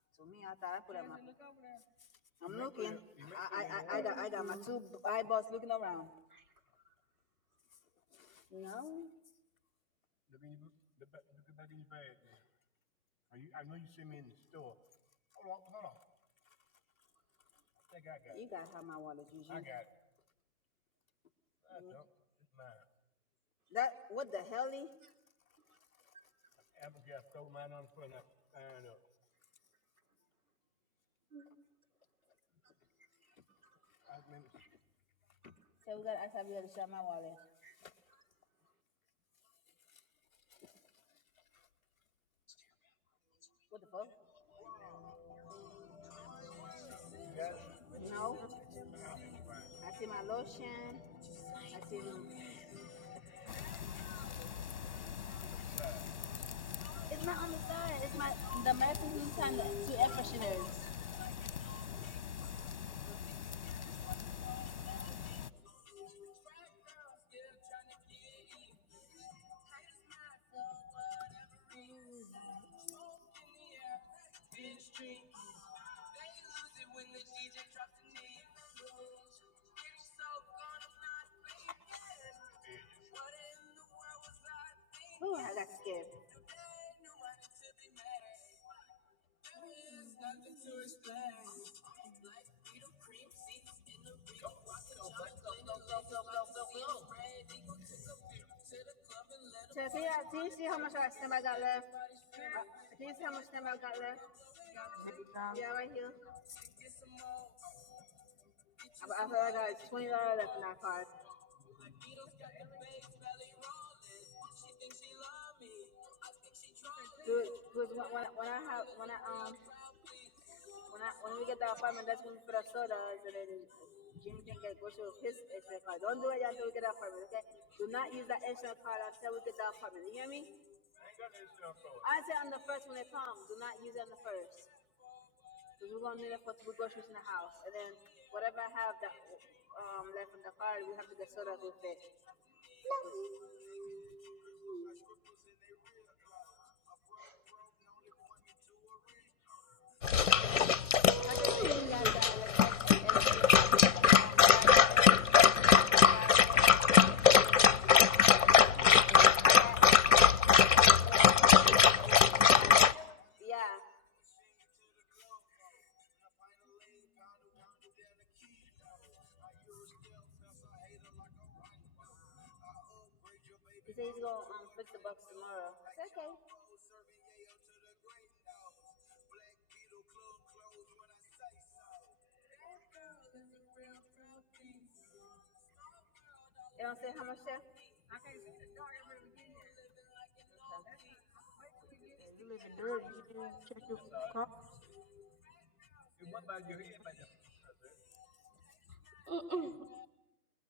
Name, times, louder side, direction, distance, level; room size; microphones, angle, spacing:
voice 1, 0.2-1.8 2.4-6.1 8.1-9.1 10.3-10.7 11.1-12.4 13.3-14.7 15.4-16.0 17.9-19.9 21.6-22.0 22.5-22.8 23.7-24.9 26.8-28.2 28.5-29.0 34.1-34.5 35.4-35.5 35.9-37.4 37.8-37.9 40.6-40.7 43.7-63.4 63.6-72.0 72.3-89.0 89.4-105.2 105.5-108.3 108.8-142.1 142.6-142.8 143.5-143.9 144.2-144.3 144.7-144.8 145.3-145.4 145.6-148.4 148.7-150.6 151.3-158.1 158.5-159.9 160.1-163.8 164.4-164.5 165.1-165.8 166.4-168.1 168.4-177.6 177.8-181.5 181.8-182.1 182.6-184.9 185.1-185.4 185.8-190.3 190.5-192.2 192.6-194.3 194.9-197.3 197.6-198.7 199.0-199.3 200.0-200.1, left 7 dB, 10° left, 0.8 m, -45 dB
voice 2, 3.9-4.7 6.3-6.4 26.1-26.2 31.3-31.4 33.6-33.7 34.6-34.7 35.4-35.5 37.6-37.8 38.1-38.2 64.8-65.1 120.5-120.6 121.9-122.0 136.9-137.0 142.8-144.9 147.2-147.4 151.1-152.1 158.7-159.3 169.9-170.0 199.3-199.9, right 3 dB, 70° right, 3.9 m, -43 dB
voice 3, 47.3-47.6 47.9-48.3 53.4-53.5 57.1-57.2 71.7-72.7 89.9-90.2 90.5-90.9 92.0-92.3 105.0-105.6 192.2-193.5 193.9-194.0 194.3-194.5 196.7-196.8, left 3 dB, 25° right, 1.2 m, -48 dB
sound 1, 53.5-65.5, left 8 dB, 30° left, 1.2 m, -43 dB
Dog, 150.0-162.9, left 8 dB, 55° left, 0.8 m, -24 dB
29.0 x 21.0 x 6.4 m
hypercardioid pair, 160°, 46 cm